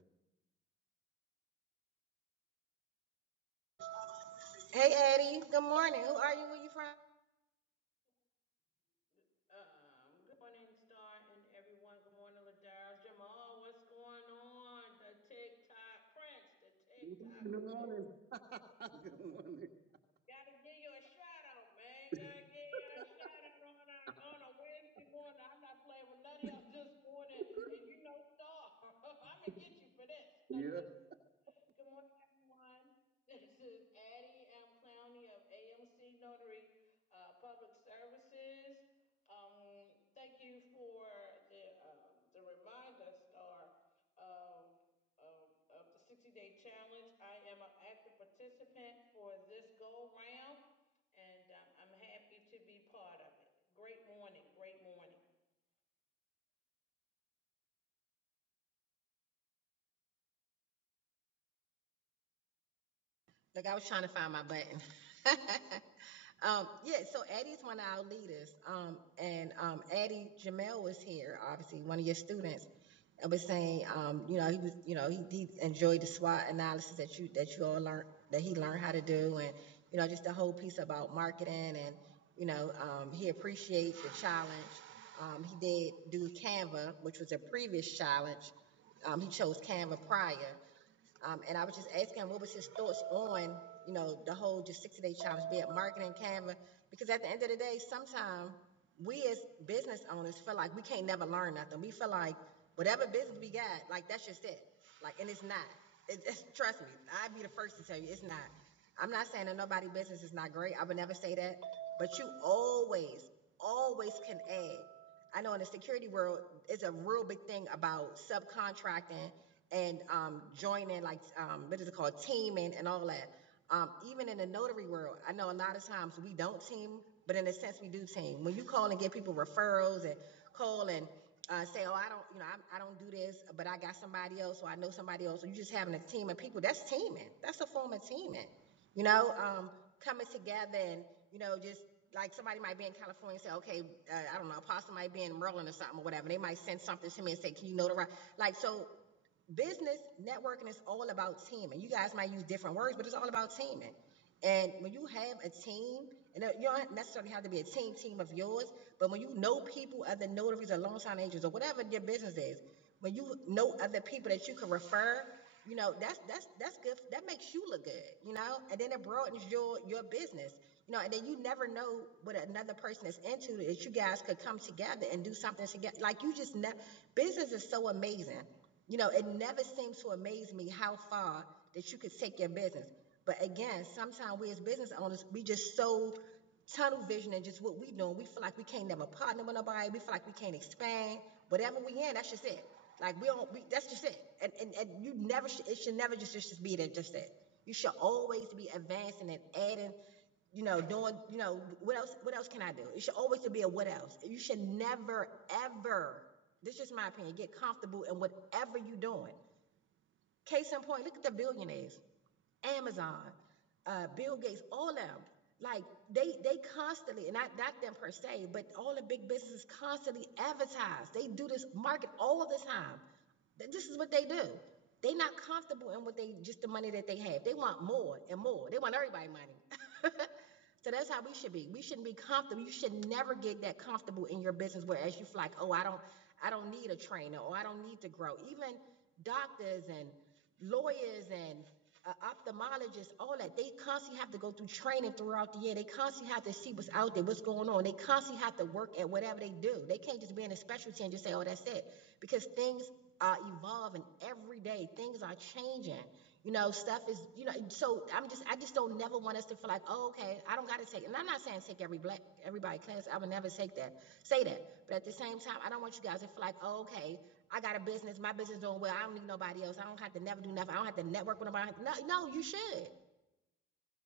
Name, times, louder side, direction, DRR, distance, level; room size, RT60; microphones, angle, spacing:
voice 1, 3.8-6.9 63.5-72.6 72.9-82.0 82.4-88.5 89.0-90.6 91.2-96.6 96.9-98.5 99.0-102.4 102.8-105.8 106.0-108.6 109.0-113.2 113.6-116.4 116.7-119.3 119.7-123.3 123.7-131.1 131.5-138.5 138.9-139.7 140.0-141.0 141.3-141.8 142.1-148.9 149.5-153.9 154.4-156.1 156.3-158.7 159.0-162.6 163.0-170.5 170.9-178.5 178.9-181.4 181.7-182.8 183.3-186.2 186.7-191.2 191.5-197.3 197.7-199.9 200.5-206.2 206.6-209.3 210.5-212.0 212.6-213.3 213.9-215.2 215.6-223.0 223.6-224.6 225.0-230.5 230.8-238.8 239.2-240.1 240.6-241.6 242.0-252.9 253.2-256.1 256.4-264.6 264.9-267.2 267.5-273.0, right 11 dB, 75° right, 11 dB, 1.3 m, -39 dB
voice 2, 9.5-17.4 20.3-27.4 27.7-30.9 31.5-32.9 33.3-38.8 39.2-43.7 44.2-44.8 45.2-50.6 51.1-55.2, left 2 dB, 35° left, 4 dB, 6.4 m, -58 dB
voice 3, 17.0-19.7 22.1-22.2 22.7-23.0 26.4-26.5 27.3-27.8 30.5-30.8, right 6 dB, 55° right, 3 dB, 1.9 m, -46 dB
26.0 x 20.0 x 6.6 m, 0.95 s
cardioid pair, 90°, 20 cm